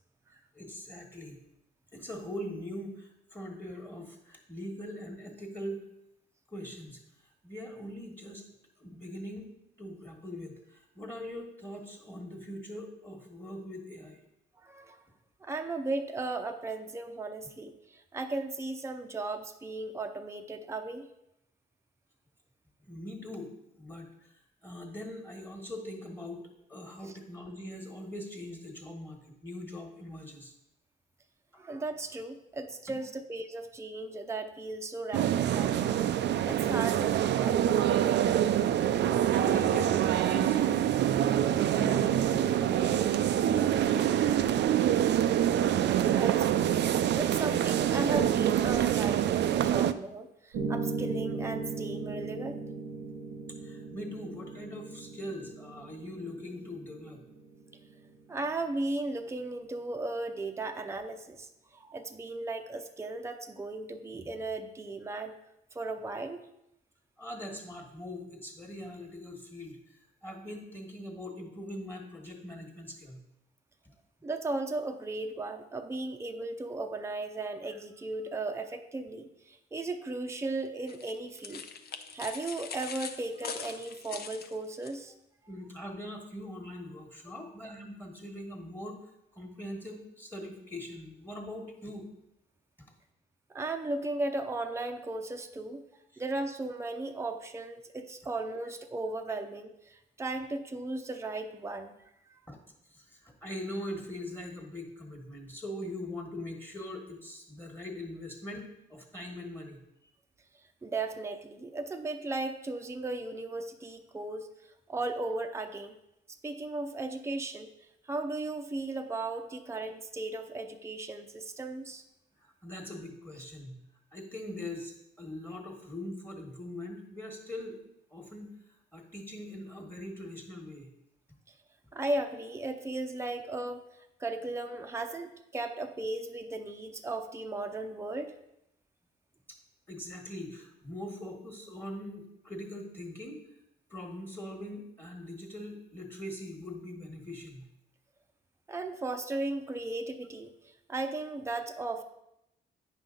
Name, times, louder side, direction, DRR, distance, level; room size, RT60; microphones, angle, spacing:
voice 1, 0.5-1.4 1.9-5.9 6.5-7.0 7.4-8.4 8.8-9.5 9.8-14.2 22.9-24.3 24.6-30.5 31.5-31.6 39.2-40.8 41.7-44.7 53.6-57.2 67.2-73.2 85.5-92.1 96.1-96.2 102.5-102.6 102.9-109.8 122.4-123.8 124.1-127.8 128.1-128.5 128.9-130.9 139.5-139.6 139.9-143.4 143.9-147.7, left 1 dB, 10° left, 1 dB, 1.4 m, -42 dB
voice 2, 14.6-15.0 15.4-21.1 31.6-36.0 36.4-37.6 46.1-52.6 58.3-65.4 65.7-66.4 74.2-81.7 82.1-85.1 93.5-95.8 96.2-102.0 102.3-102.4 110.8-114.5 114.9-116.0 116.4-117.7 118.0-122.0 131.9-133.8 134.2-138.3 148.7-152.0, right 2 dB, 15° right, 5 dB, 0.6 m, -36 dB
sound 1, 35.1-49.9, right 10 dB, 60° right, 0.4 m, -26 dB
Piano, 50.5-58.6, right 4 dB, 90° right, 1.1 m, -38 dB
sound 2, 80.9-85.0, left 6 dB, 55° left, 0.7 m, -42 dB
9.0 x 5.6 x 3.8 m, 0.85 s
cardioid pair, 90°, 20 cm